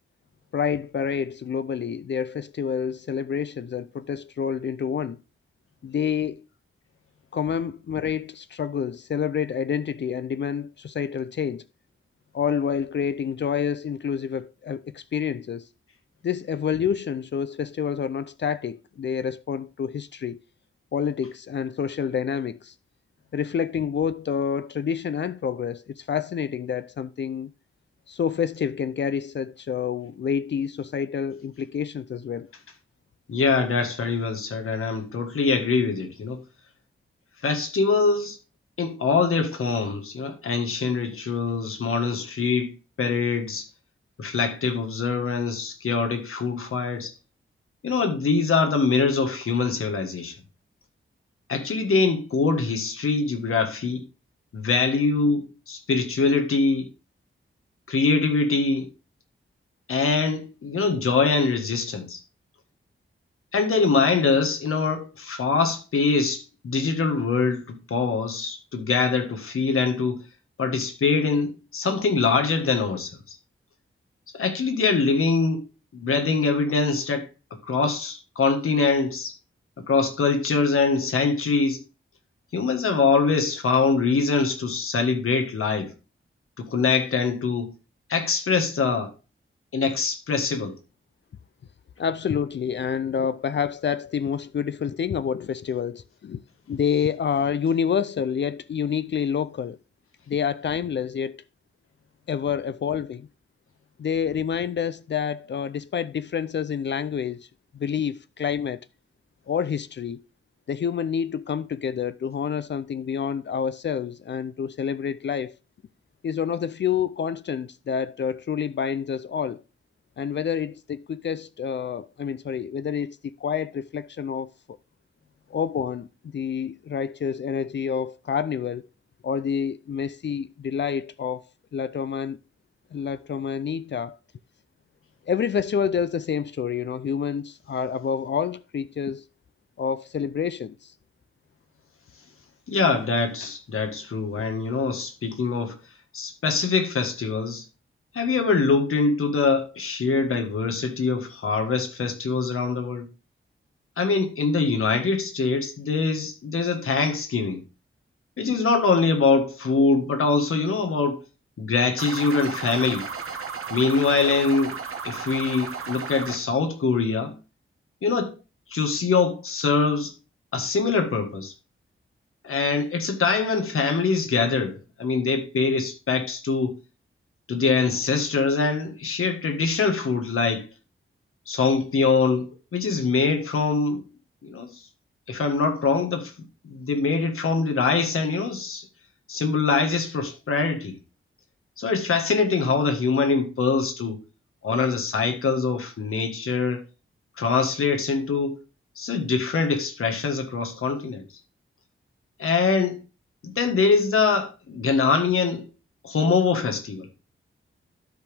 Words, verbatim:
Pride parades globally, their festivals, celebrations, and protests rolled into one. They commemorate struggles, celebrate identity, and demand societal change, all while creating joyous, inclusive e- experiences. This evolution shows festivals are not static, they respond to history, politics, and social dynamics, reflecting both uh, tradition and progress. It's fascinating that something so festive can carry such uh, weighty societal implications as well. Yeah, that's very well said, and I'm totally agree with it. You know, festivals in all their forms, you know, ancient rituals, modern street parades, reflective observance, chaotic food fights, you know, these are the mirrors of human civilization. Actually, they encode history, geography, value, spirituality, creativity, and you know, joy and resistance. And they remind us in our fast paced digital world to pause, to gather, to feel, and to participate in something larger than ourselves. So, actually, they are living, breathing evidence that across continents, across cultures and centuries, humans have always found reasons to celebrate life, to connect, and to express the inexpressible. Absolutely, and uh, perhaps that's the most beautiful thing about festivals. They are universal yet uniquely local. They are timeless yet ever evolving. They remind us that uh, despite differences in language, belief, climate, or history, the human need to come together to honor something beyond ourselves and to celebrate life is one of the few constants that uh, truly binds us all. And whether it's the quickest, uh, I mean, sorry, whether it's the quiet reflection of upon the righteous energy of carnival or the messy delight of La, Toman, La Tomanita, every festival tells the same story. You know, humans are above all creatures of celebrations. Yeah, that's that's true. And you know, speaking of specific festivals, have you ever looked into the sheer diversity of harvest festivals around the world? I mean, in the United States, there's there's a Thanksgiving, which is not only about food but also you know about gratitude and family. Meanwhile, in if we look at the South Korea, you know, Chuseok serves a similar purpose, and it's a time when families gather. I mean, they pay respects to to their ancestors and share traditional food like songpyeon, which is made from you know, if I'm not wrong, the f- they made it from the rice and you know s- symbolizes prosperity. So it's fascinating how the human impulse to honor the cycles of nature translates into such different expressions across continents. And then there is the Ghanaian Homovo festival,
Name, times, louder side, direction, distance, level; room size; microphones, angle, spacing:
voice 1, 0.5-5.2 5.8-6.4 7.3-11.6 12.3-15.7 16.2-20.4 20.9-22.7 23.3-27.5 28.1-32.5 92.0-96.4 96.7-99.8 100.3-101.4 102.3-103.3 104.0-107.5 107.7-108.8 109.5-110.2 110.7-115.5 116.2-119.6 120.2-124.5 125.5-126.1 126.3-128.8 129.2-131.4 131.7-132.4 132.9-134.2 135.3-139.2 139.8-140.9, left 7 dB, 55° left, 0.5 m, -28 dB
voice 2, 33.3-36.4 37.4-38.4 38.8-43.7 44.2-47.1 47.8-50.3 51.5-54.0 54.5-56.9 57.9-58.9 59.9-62.2 63.5-70.2 70.6-73.4 74.3-75.6 75.9-77.3 77.7-79.3 79.9-81.8 82.5-85.9 86.6-87.7 88.1-89.1 89.7-90.7 142.7-145.8 146.1-147.6 148.1-153.1 154.0-157.6 158.4-161.2 161.6-163.0 163.7-164.8 165.0-167.3 168.0-168.3 168.7-170.1 170.5-171.5 172.4-176.8 177.5-180.6 181.5-184.0 184.4-184.7 185.3-186.3 186.6-188.9 189.3-191.0 191.8-194.2 194.6-196.8 197.4-198.6 199.0-201.2 202.4-203.0 203.4-205.6 206.0-207.1, left 4 dB, 85° left, 1.6 m, -23 dB
sound 1, 162.0-166.4, right 5 dB, 80° right, 1.4 m, -34 dB
12.5 x 5.1 x 3.4 m
wide cardioid pair, 170°, 21 cm